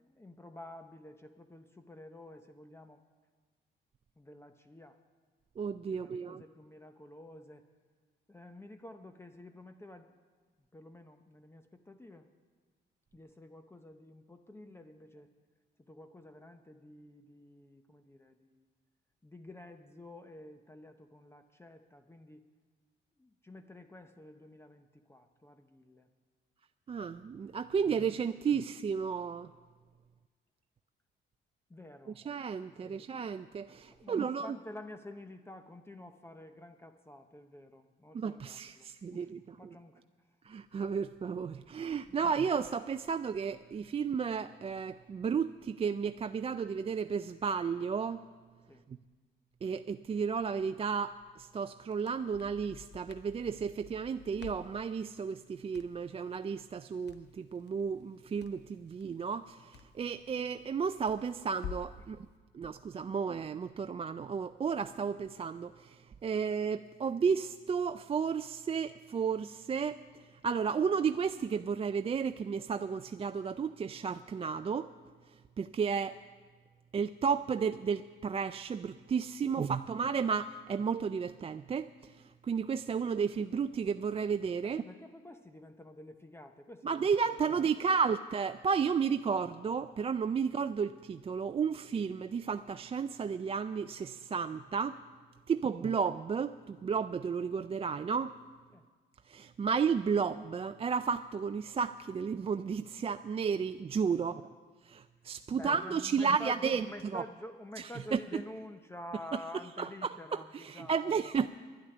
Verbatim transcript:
improbabile, c'è proprio il supereroe, se vogliamo, della C I A, Oddio, nelle cose più miracolose. Eh, mi ricordo che si riprometteva, perlomeno nelle mie aspettative, di essere qualcosa di un po' thriller, invece è stato qualcosa veramente di, di, come dire, di, di grezzo e tagliato con l'accetta, quindi ci metterei questo del duemilaventiquattro, Arghille. ah, ah, quindi è recentissimo, Vero, recente, recente. Io non lo... nonostante la mia senilità continuo a fare gran cazzate, è vero, non Ma sì, rimpiango. sì, devi Faccio un- Ma per favore. No, io sto pensando che i film eh, brutti che mi è capitato di vedere per sbaglio, Sì, e, e ti dirò la verità, sto scrollando una lista per vedere se effettivamente io ho mai visto questi film, cioè una lista su tipo mu- film T V, no? E, e, e mo stavo pensando, no scusa, mo è molto romano, O- ora stavo pensando, eh, ho visto forse, forse, allora uno di questi che vorrei vedere, che mi è stato consigliato da tutti, è Sharknado, perché è, è il top del, del trash, bruttissimo, fatto male, ma è molto divertente, quindi questo è uno dei film brutti che vorrei vedere. perché poi questi diventano delle figate, questi Ma diventano dei cult. Poi io mi ricordo, però non mi ricordo il titolo, un film di fantascienza degli anni sessanta, tipo Blob, tu Blob te lo ricorderai, no? Ma il Blob era fatto con i sacchi dell'immondizia neri, giuro, Beh, sputandoci un l'aria messaggio, un dentro. messaggio, un messaggio di denuncia ante litteram, È esatto. vero.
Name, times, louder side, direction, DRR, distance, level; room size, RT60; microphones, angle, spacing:
voice 1, 0.0-3.0 4.2-5.0 5.9-7.6 8.3-10.1 10.7-12.3 13.1-15.3 15.9-18.6 19.2-22.5 23.2-26.1 31.7-32.2 32.8-33.0 33.9-40.0 42.1-42.2 48.7-48.9 62.0-62.2 79.4-79.8 84.6-87.6 87.9-88.0 98.7-98.9 104.2-104.4 105.5-111.4, left 1 dB, 10° left, 7 dB, 0.8 m, -50 dB
voice 2, 5.6-6.4 26.9-29.5 32.3-34.6 38.1-39.6 40.5-48.2 49.6-62.2 62.5-70.0 70.4-74.9 75.6-76.2 76.9-82.1 82.4-84.8 86.8-95.0 95.5-98.4 99.3-104.4 104.9-106.9 107.1-107.2 107.8-108.4 109.3-109.4 109.8-111.5, right 6 dB, 30° right, 10 dB, 0.4 m, -33 dB
Crackle, 51.8-62.1, left 7 dB, 60° left, 1.0 m, -51 dB
11.5 x 8.4 x 10.0 m, 1.5 s
cardioid pair, 90°, 20 cm